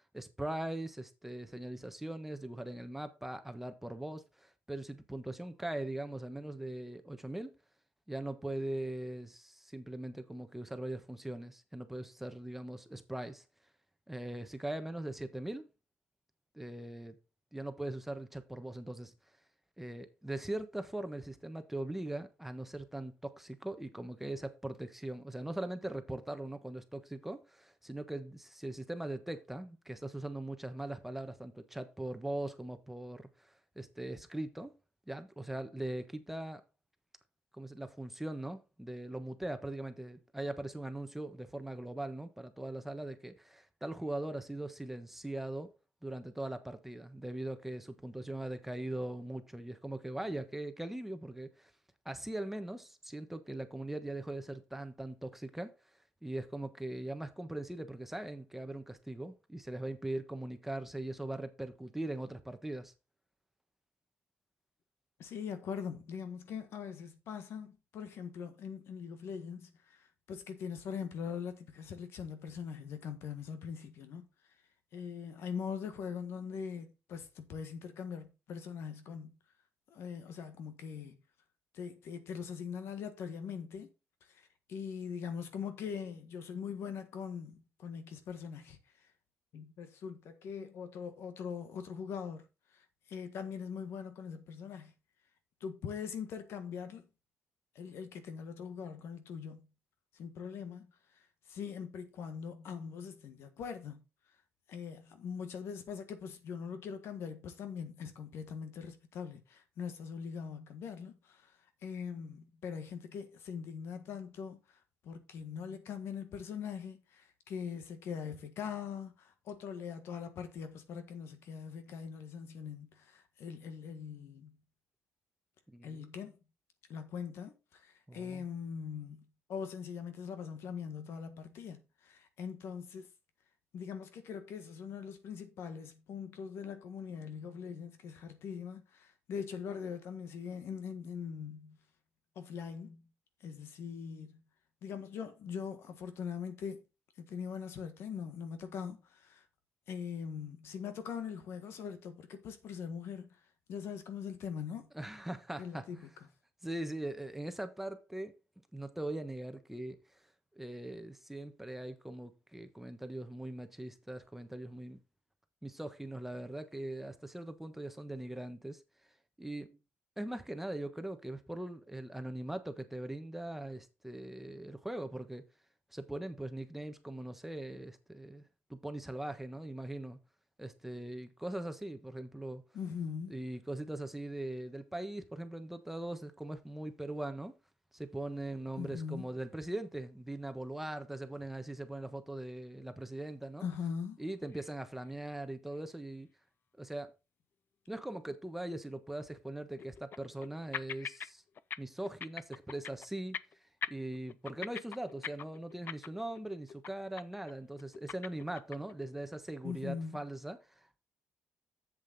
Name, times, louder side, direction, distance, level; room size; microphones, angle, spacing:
voice 1, 0.1-7.5 8.1-13.4 14.1-15.6 16.5-17.2 17.5-19.1 19.8-34.7 35.1-36.6 37.5-45.7 46.0-51.7 52.0-55.7 56.2-62.9 125.7-126.1 128.1-128.4 154.9-156.0 156.6-158.3 158.7-160.0 160.6-165.0 165.6-168.8 169.4-169.7 170.2-175.4 175.9-178.4 178.7-180.2 180.6-182.6 183.3-187.5 187.9-193.7 194.2-196.3 196.8-197.1 197.9-201.4 201.8-203.4 203.9-211.0, right 1 dB, 5° right, 1.2 m, -41 dB
voice 2, 65.2-74.2 74.9-79.3 79.9-81.2 81.7-83.9 84.3-88.8 89.5-92.4 92.7-94.9 95.6-97.1 97.7-99.6 100.1-100.9 101.5-104.0 104.7-111.6 111.8-114.6 115.0-124.6 125.8-126.3 126.9-129.2 129.5-133.1 133.7-141.8 142.3-143.0 143.4-144.4 144.8-146.8 147.2-149.4 149.9-153.3 153.7-154.9 155.6-156.0 182.7-183.3 188.8-189.2 193.6-194.2 209.6-210.2, left 7 dB, 80° left, 1.6 m, -42 dB
sound 1, 194.5-194.7 195.1-195.2 195.8-195.9 199.0-199.1 199.8-200.5 200.7-201.3 201.6-201.8 202.0-203.1 203.3-203.6 203.8-206.4 206.7-206.9 207.2-207.5 207.8-208.9, left 7 dB, 55° left, 0.5 m, -41 dB
7.9 x 7.3 x 4.1 m
cardioid pair, 95°, 4 cm